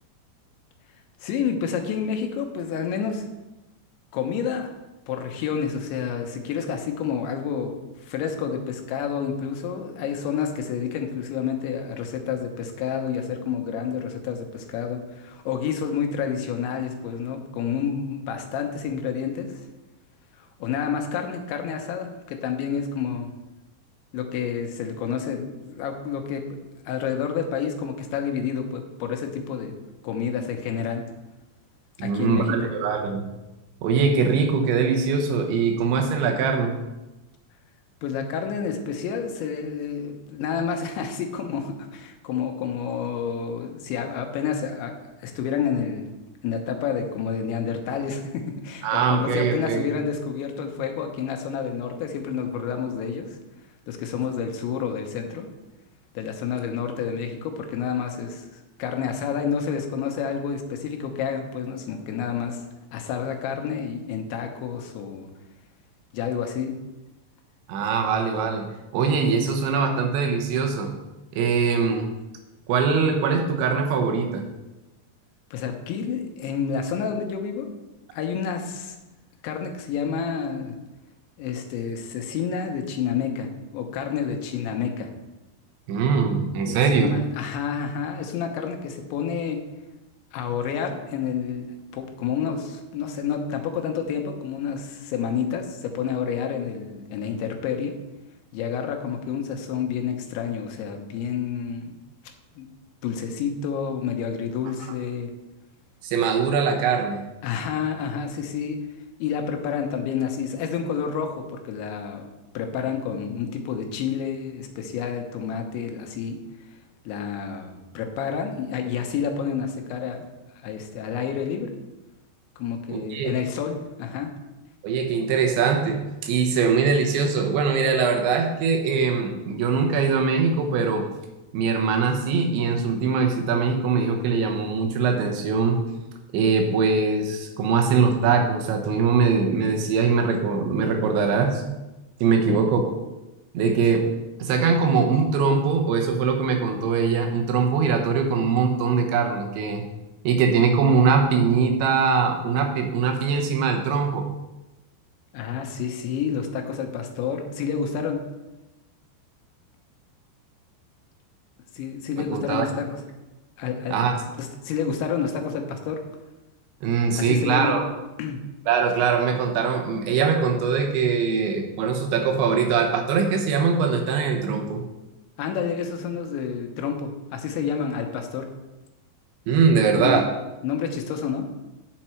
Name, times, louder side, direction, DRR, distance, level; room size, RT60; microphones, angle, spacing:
voice 1, 1.2-3.3 4.1-4.7 5.1-19.7 20.4-23.3 24.1-26.5 26.9-29.8 30.0-31.0 32.0-32.7 38.0-46.0 46.4-53.4 53.9-55.5 56.1-62.6 62.9-65.3 66.1-66.7 75.5-77.7 78.1-79.0 79.4-80.8 81.4-85.1 86.6-89.6 90.3-91.7 91.9-97.9 98.5-102.0 102.6-102.7 103.0-105.3 107.4-108.8 109.2-112.3 112.5-116.4 117.0-120.3 120.6-121.8 122.6-124.3 142.5-142.6 155.3-158.2 161.7-163.0 163.6-164.0 164.4-166.0 167.2-167.8 168.2-168.4 175.4-178.5 180.0-180.2 180.6-181.5, left 7 dB, 80° left, 4 dB, 3.3 m, -29 dB
voice 2, 32.0-33.3 33.8-36.8 48.8-49.8 67.7-68.7 68.9-70.9 71.3-72.1 72.7-74.4 85.9-87.1 106.0-107.2 122.9-123.3 124.8-126.0 126.2-131.0 131.5-135.8 136.3-141.6 142.2-142.8 143.5-144.1 144.4-149.8 150.2-154.3 162.3-162.7 163.9-164.1 166.8-167.9 168.7-174.8 179.5-180.3, right 5 dB, 80° right, 3 dB, 3.4 m, -22 dB
9.2 x 7.2 x 4.4 m, 1.0 s
omnidirectional pair, 5.2 m